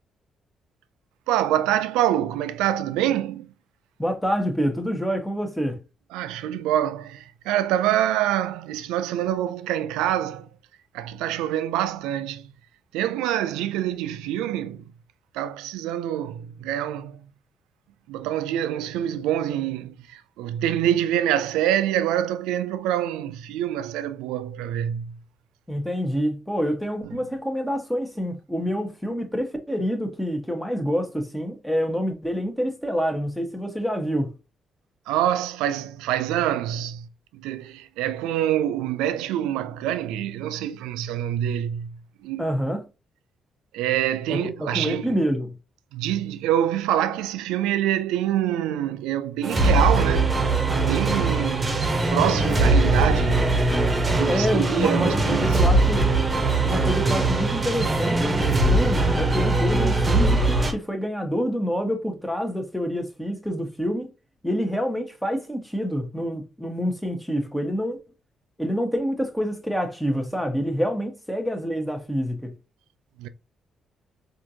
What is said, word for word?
Pá, boa tarde, Paulo. Como é que tá? Tudo bem? Boa tarde, Pedro. Tudo jóia com você? Ah, show de bola. Cara, tava. Esse final de semana eu vou ficar em casa. Aqui tá chovendo bastante. Tem algumas dicas aí de filme. Tava precisando ganhar um. Botar uns dias, uns filmes bons em. Eu terminei de ver minha série e agora eu tô querendo procurar um filme, uma série boa pra ver. Entendi. Pô, eu tenho algumas recomendações, sim. O meu filme preferido, que, que eu mais gosto, assim, é o nome dele é Interestelar. Eu não sei se você já viu. Nossa, faz, faz anos. É com o Matthew McConaughey, eu não sei pronunciar o nome dele. Aham. É, É, tem, com é com ele achei, mesmo. de- eu ouvi falar que esse filme ele tem um, é bem real, né? Bem próximo da realidade, né? Eu É, uma, uma coisa que eu acho, uma coisa que eu acho muito interessante nesse filme é que ele teve um físico que foi ganhador do Nobel por trás das teorias físicas do filme, e ele realmente faz sentido no, no mundo científico. Ele não, ele não tem muitas coisas criativas, sabe? Ele realmente segue as leis da física.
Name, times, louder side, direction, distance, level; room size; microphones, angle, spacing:
voice 1, 1.3-3.5 6.1-10.5 10.9-12.5 12.9-14.9 15.3-17.3 18.1-25.2 27.0-27.2 35.1-37.1 37.3-42.5 43.7-45.2 45.9-50.4 50.8-51.8 52.1-53.7 54.1-55.7 73.2-73.3, right 11 dB, 90° right, 0.3 m, -26 dB
voice 2, 4.0-5.8 25.7-34.3 42.4-42.8 44.3-45.5 54.3-56.1 56.6-64.1 64.4-68.0 68.6-72.5, equal, 5° left, 1.4 m, -27 dB
sound 1, 49.4-60.7, right 2 dB, 30° right, 1.1 m, -21 dB
4.2 x 2.7 x 2.8 m
supercardioid pair, 55°, 0 cm